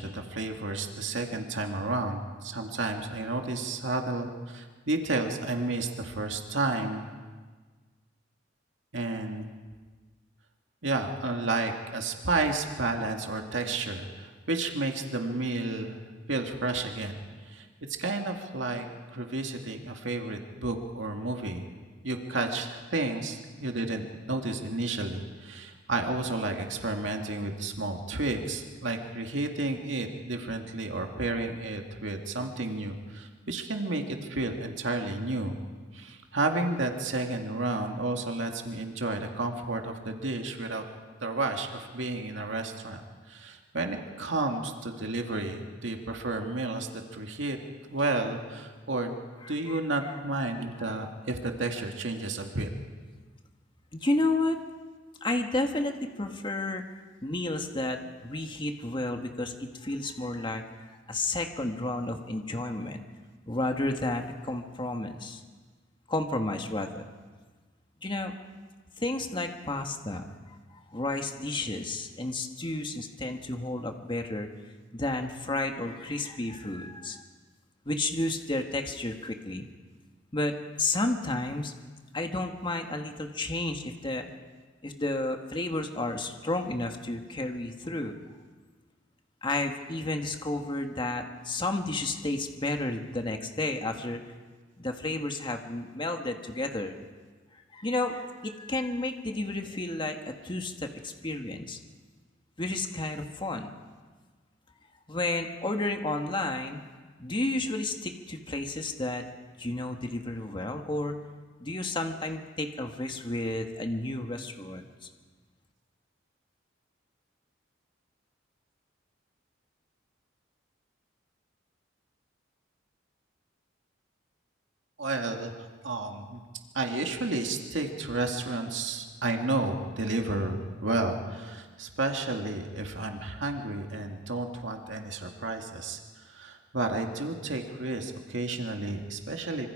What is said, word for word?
the flavors the second time around. Sometimes I notice subtle details I missed the first time, and yeah, unlike a spice balance or texture, which makes the meal feel fresh again. It's kind of like revisiting a favorite book or movie. You catch things you didn't notice initially. I also like experimenting with small tweaks, like reheating it differently or pairing it with something new, which can make it feel entirely new. Having that second round also lets me enjoy the comfort of the dish without the rush of being in a restaurant. When it comes to delivery, do you prefer meals that reheat well, or do you not mind the, if the texture changes a bit? You know what? I definitely prefer meals that reheat well because it feels more like a second round of enjoyment rather than a compromise. Compromise rather. You know, things like pasta, rice dishes, and stews tend to hold up better than fried or crispy foods, which lose their texture quickly. But sometimes I don't mind a little change if the if the flavors are strong enough to carry through. I've even discovered that some dishes taste better the next day after the flavors have melded together. You know, it can make delivery feel like a two-step experience, which is kind of fun. When ordering online, do you usually stick to places that you know deliver well, or do you sometimes take a risk with a new restaurant? Well, um, I usually stick to restaurants I know deliver well, especially if I'm hungry and don't want any surprises. But I do take risks occasionally, especially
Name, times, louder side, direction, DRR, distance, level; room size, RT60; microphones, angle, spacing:
voice 1, 0.0-7.1 8.9-9.5 10.8-16.0 16.3-17.7 18.0-18.9 19.1-21.7 22.0-35.6 35.9-40.8 41.2-43.0 43.3-47.6 47.9-49.2 49.5-52.7 125.0-126.4 126.7-139.7, right 2 dB, 85° right, 3 dB, 2.1 m, -31 dB
voice 2, 53.9-54.6 55.2-56.8 57.2-63.0 63.5-65.4 66.1-67.0 68.0-68.3 69.0-74.5 74.9-77.2 77.8-79.7 80.3-81.7 82.1-84.3 84.8-88.2 89.4-94.2 94.8-96.9 97.7-101.8 102.6-103.7 105.1-106.8 107.2-109.2 109.6-111.2 111.6-114.8, left 2 dB, 25° left, 5 dB, 1.6 m, -32 dB
25.5 x 25.5 x 4.9 m, 1.4 s
head